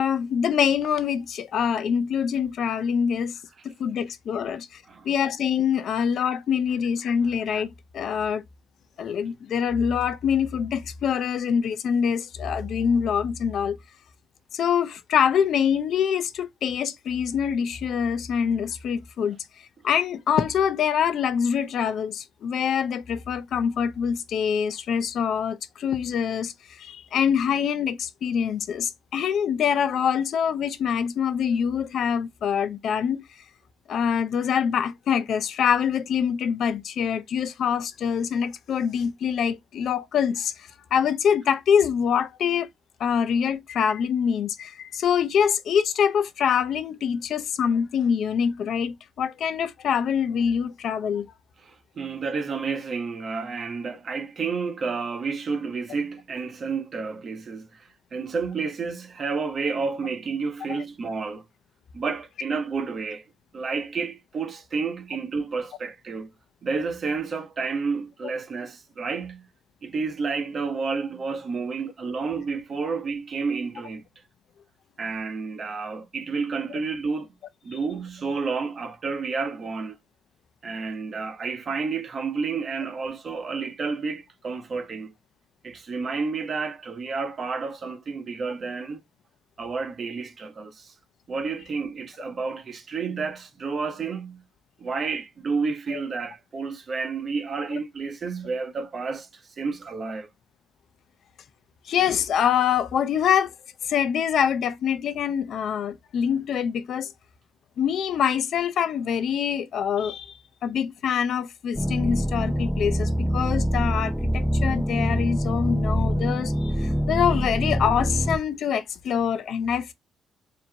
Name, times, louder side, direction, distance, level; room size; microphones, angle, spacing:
voice 1, 0.0-3.4 3.6-8.4 9.0-13.8 14.5-19.4 19.8-33.2 33.9-42.7 43.0-51.3 60.7-60.8 95.9-96.0 101.9-103.5 103.8-107.1 107.8-110.3 110.6-119.9, left 8 dB, 70° left, 0.6 m, -25 dB
voice 2, 51.6-61.4 61.9-63.3 63.5-66.3 66.6-69.5 69.8-74.0 75.0-77.3 77.6-79.9 80.6-85.1 85.6-89.0 89.6-90.9 91.3-94.4 94.8-100.3, right 4 dB, 45° right, 1.1 m, -30 dB
sound 1, 111.8-118.4, equal, ahead, 0.7 m, -25 dB
4.4 x 2.8 x 2.9 m
cardioid pair, 90°, 0 cm